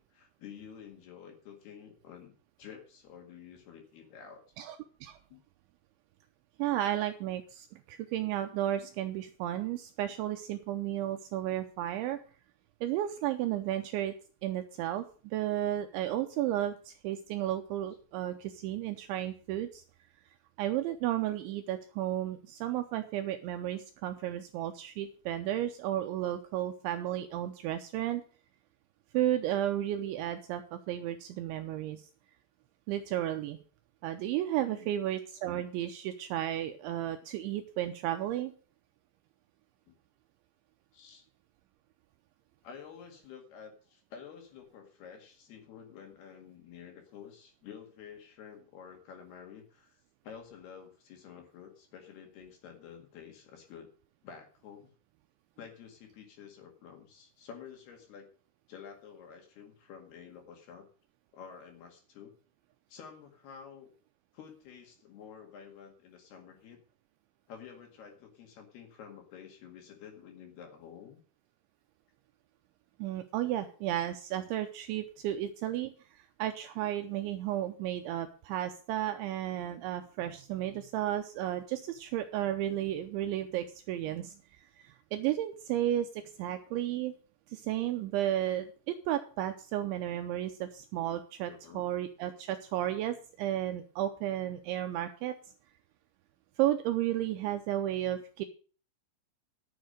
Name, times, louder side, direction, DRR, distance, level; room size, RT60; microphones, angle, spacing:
voice 1, 0.0-4.4 5.3-5.4 34.6-34.9 39.9-40.0 40.9-41.3 42.6-53.9 54.2-54.9 55.6-58.3 58.7-60.9 61.3-62.3 62.9-63.9 64.3-66.8 67.5-71.2 91.5-91.8, left 7 dB, 60° left, 3 dB, 3.5 m, -50 dB
voice 2, 4.6-5.2 6.6-12.2 12.8-14.1 14.4-19.8 20.6-28.2 29.1-32.1 32.9-33.6 34.0-38.5 73.0-87.1 87.5-95.3 96.6-98.4, right 12 dB, 80° right, 8 dB, 2.7 m, -33 dB
12.5 x 7.2 x 6.4 m, 0.40 s
omnidirectional pair, 6.0 m